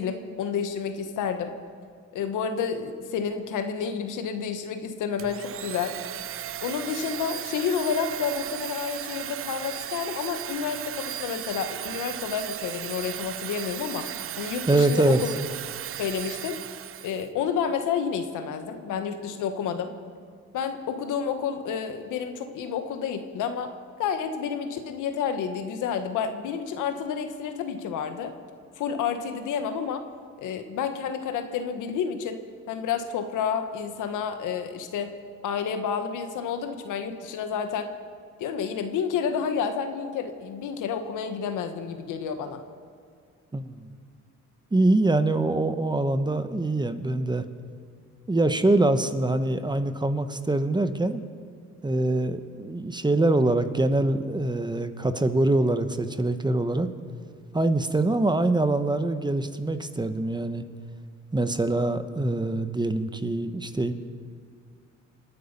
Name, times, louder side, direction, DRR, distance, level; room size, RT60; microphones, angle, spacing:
voice 1, 0.0-1.5 2.1-6.0 6.6-14.1 14.4-15.3 16.0-16.6 17.0-19.9 20.5-23.7 24.0-28.3 28.8-30.0 30.4-32.4 32.7-35.1 35.4-37.9 38.4-42.6, left 7 dB, 85° left, 8 dB, 1.4 m, -30 dB
Domestic sounds home sounds, 5.2-17.3, right 12 dB, 50° right, 0.4 m, -36 dB
voice 2, 14.7-15.2 43.5-43.8 44.7-47.4 48.3-51.2 51.8-56.9 57.5-60.6 61.3-63.9, right 2 dB, 15° right, 9 dB, 1.1 m, -24 dB
27.0 x 9.5 x 5.4 m, 2.1 s
cardioid pair, 90°, 30 cm